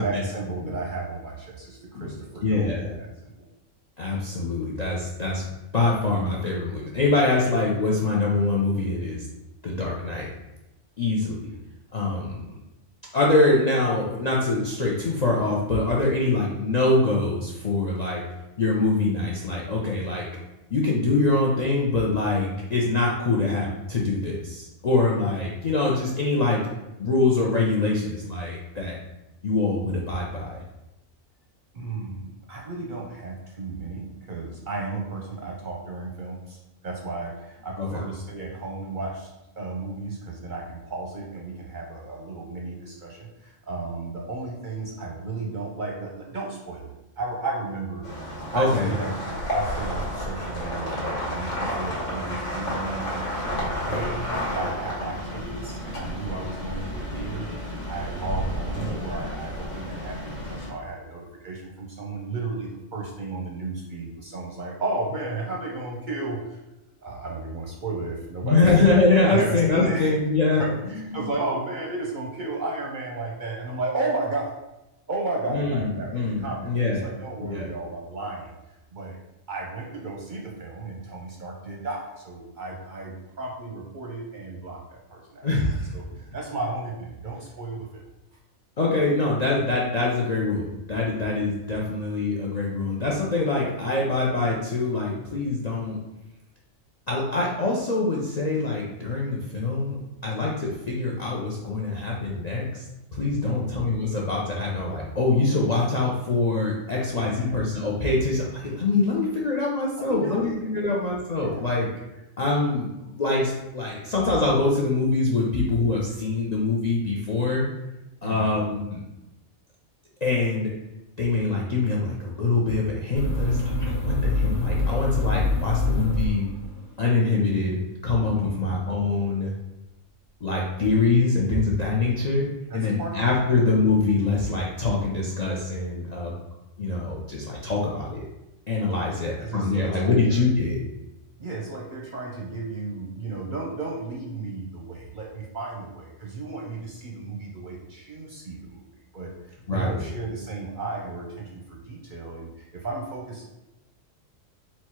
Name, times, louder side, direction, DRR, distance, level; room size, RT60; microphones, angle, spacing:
voice 1, 0.0-3.3 31.7-36.6 36.8-48.0 48.5-57.5 57.9-66.6 67.0-68.8 69.3-70.1 70.5-74.5 75.1-78.5 78.9-79.2 79.5-85.4 85.9-88.0 103.4-103.7 107.2-107.6 110.0-111.0 111.4-111.8 118.2-118.5 128.4-128.7 132.1-132.3 132.7-133.5 139.0-140.5 141.4-148.9 149.1-153.4, right 3 dB, 50° right, -1 dB, 0.6 m, -33 dB
voice 2, 2.4-3.0 4.0-5.4 5.7-9.3 9.6-10.3 11.0-11.5 11.9-12.5 13.1-18.2 18.6-20.3 20.7-26.6 27.0-29.0 29.4-30.6 37.8-38.0 48.5-48.9 68.4-71.3 75.5-77.0 77.4-77.7 85.4-85.9 88.8-96.0 97.1-100.0 100.2-102.8 103.1-111.9 112.4-117.7 118.2-119.0 120.2-120.7 121.2-126.5 127.0-129.5 130.4-132.5 132.7-136.3 136.8-138.3 138.7-140.8 149.7-150.1, left 3 dB, 50° left, -3 dB, 0.5 m, -24 dB
sound 1, 48.0-60.7, equal, 70° left, 1.5 m, -31 dB
sound 2, 123.2-126.9, left 2 dB, 15° left, 1.0 m, -25 dB
4.2 x 2.4 x 4.4 m, 0.95 s
omnidirectional pair, 1.3 m